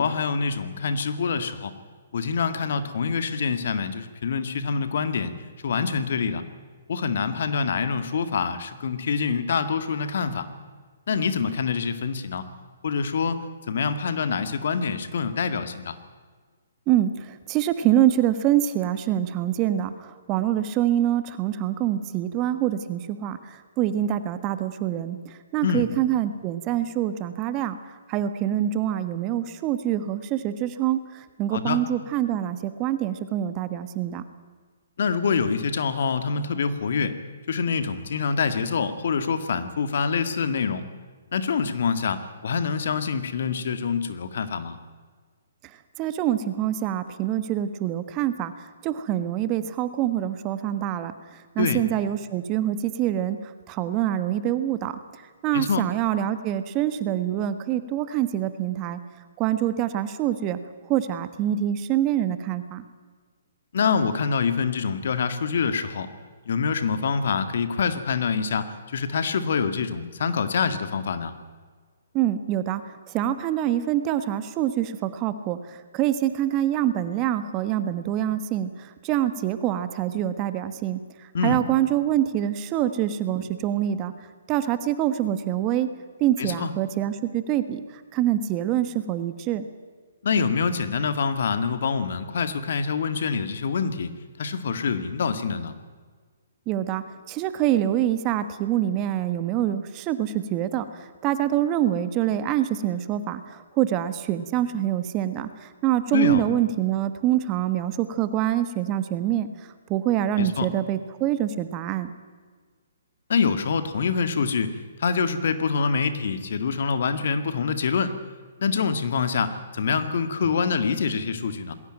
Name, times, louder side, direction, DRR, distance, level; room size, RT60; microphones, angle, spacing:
voice 1, 0.0-1.7 2.1-5.3 5.6-6.4 6.9-10.5 11.1-12.4 12.8-13.4 13.7-16.0 25.6-25.9 31.5-31.8 35.0-37.2 37.5-40.8 41.3-44.8 51.6-51.8 55.5-55.8 63.7-66.1 66.5-71.3 81.3-81.6 86.4-86.7 90.2-94.1 94.4-95.8 106.1-106.4 110.3-110.7 113.3-118.1 118.6-121.7, left 5 dB, 60° left, 11 dB, 1.9 m, -25 dB
voice 2, 16.9-27.8 28.1-34.2 46.0-48.5 48.8-51.1 51.5-53.4 53.7-55.0 55.4-59.0 59.4-60.6 60.9-62.8 72.1-72.8 73.1-81.0 81.4-84.1 84.5-85.9 86.2-87.8 88.1-89.6 96.7-109.5 109.9-112.1, right 11 dB, 30° right, 12 dB, 1.4 m, -25 dB
21.0 x 16.5 x 9.0 m, 1.5 s
hypercardioid pair, 135°, 0 cm